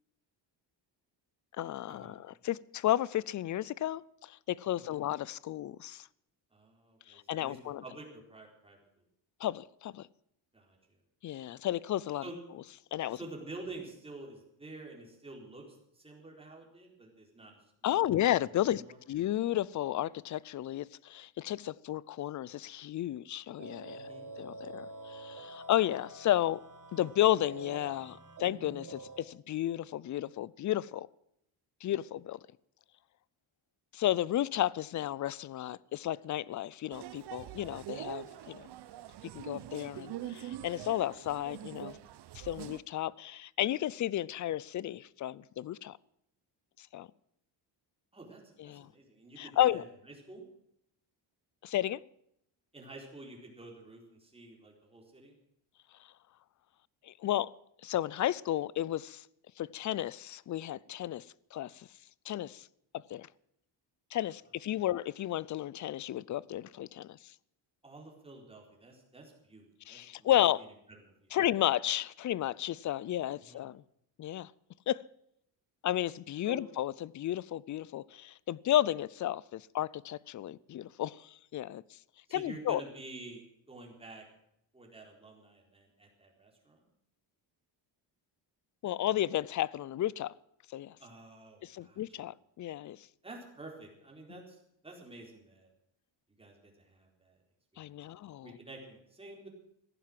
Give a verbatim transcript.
Uh, fif twelve or fifteen years ago, they closed a lot of schools, Oh, okay. and So that was these were one of them. public or pri privately? Public, public. Gotcha. Yeah, so they closed a lot of So schools, and that was so the building still is there, and it still looks similar to how it did, but it's not a Oh, school yeah, the building's anymore? beautiful architecturally, it's it takes up four corners, it's huge. Oh, yeah, yeah, still there. Oh, yeah, so the building, yeah, thank goodness, it's it's beautiful, beautiful, beautiful, beautiful building. So the rooftop is now a restaurant, it's like nightlife, you know, people, you know, they have, you know, you can go up there and and it's all outside, you know, still on the rooftop, and you can see the entire city from the rooftop. So, Oh, that's that's yeah. amazing, and you could do Oh, that yeah. in high school? Say it again? In high school, you could go to the roof and see, like, the whole city? E well, so in high school, it was for tennis, we had tennis classes, tennis up there. Tennis, if you were if you wanted to learn tennis, you would go up there to play tennis. All of Philadelphia, that's that's beautiful, that's must be an Well, incredible view. pretty much, pretty much, it's, uh, yeah, it's, Yeah. um, yeah. I mean, it's So beautiful, it's a beautiful, beautiful the building itself is architecturally beautiful. Yeah, it's so kinda you're gonna short. be going back for that alumni event at that restaurant? Well, all the events happen on the rooftop, so yes. Oh, It's a gotcha. rooftop, yeah, it's That's perfect. I mean, that's that's amazing that you guys get to have that I experience and know. reconnecting with the same with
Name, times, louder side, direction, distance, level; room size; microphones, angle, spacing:
voice 1, 1.5-6.1 7.1-7.8 9.4-10.1 11.2-12.2 12.9-13.2 17.8-18.8 19.1-24.1 24.4-26.6 26.9-31.1 31.8-32.4 33.9-38.7 39.3-42.0 42.3-46.0 46.8-47.1 48.6-48.9 49.4-49.8 51.6-52.0 57.0-57.5 57.8-59.2 59.6-61.2 61.5-61.9 62.3-62.7 62.9-63.3 64.1-67.2 69.9-70.6 71.3-73.8 74.2-74.5 74.9-75.0 75.8-81.8 82.3-82.8 88.8-90.3 90.7-91.0 91.6-93.0 97.8-98.6, left 13 dB, 45° left, 0.5 m, -33 dB
voice 2, 6.5-8.8 10.5-10.8 12.2-12.4 13.1-18.0 18.6-19.0 23.9-24.3 48.1-50.4 52.7-55.3 67.8-70.4 70.9-71.3 73.4-73.6 76.4-76.6 82.3-84.2 84.7-86.9 91.0-92.2 93.2-95.7 96.4-97.3 97.7-97.9 98.4-99.5, right 2 dB, 15° right, 4.2 m, -49 dB
sound 1, 23.6-29.2, right 2 dB, 45° right, 1.8 m, -47 dB
sound 2, 36.9-42.8, right 12 dB, 65° right, 0.9 m, -44 dB
15.0 x 11.0 x 7.5 m
cardioid pair, 140°, 44 cm